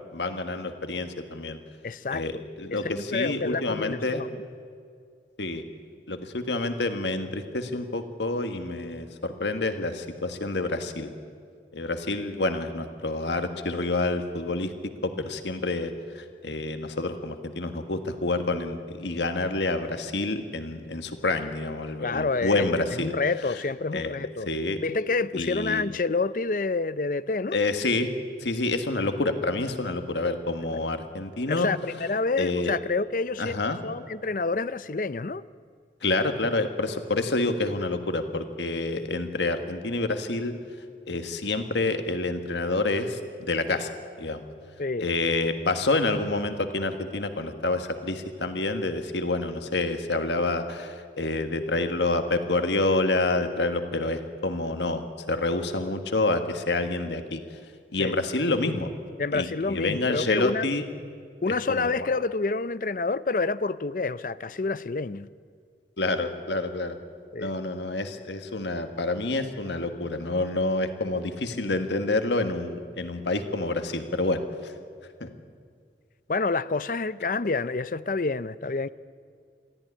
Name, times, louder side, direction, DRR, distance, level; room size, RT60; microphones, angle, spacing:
voice 1, 0.1-1.6 2.1-4.2 5.4-5.6 6.1-11.1 11.7-23.1 23.9-24.1 24.5-24.8 25.3-25.8 27.5-28.1 28.4-31.7 32.4-32.7 33.4-33.8 36.0-40.5 41.1-43.9 44.2-44.4 45.0-57.4 57.9-58.9 59.3-60.8 61.7-62.1 66.0-67.0 67.4-74.7 75.2-75.3, left 2 dB, 90° left, 7 dB, 1.7 m, -28 dB
voice 2, 1.8-2.4 2.7-4.3 22.0-24.5 24.8-27.6 31.5-35.4 44.8-45.1 58.0-58.2 59.2-60.7 61.4-65.3 67.3-67.5 76.3-78.9, left 3 dB, 50° left, 16 dB, 0.5 m, -28 dB
22.5 x 14.5 x 9.9 m, 2.2 s
head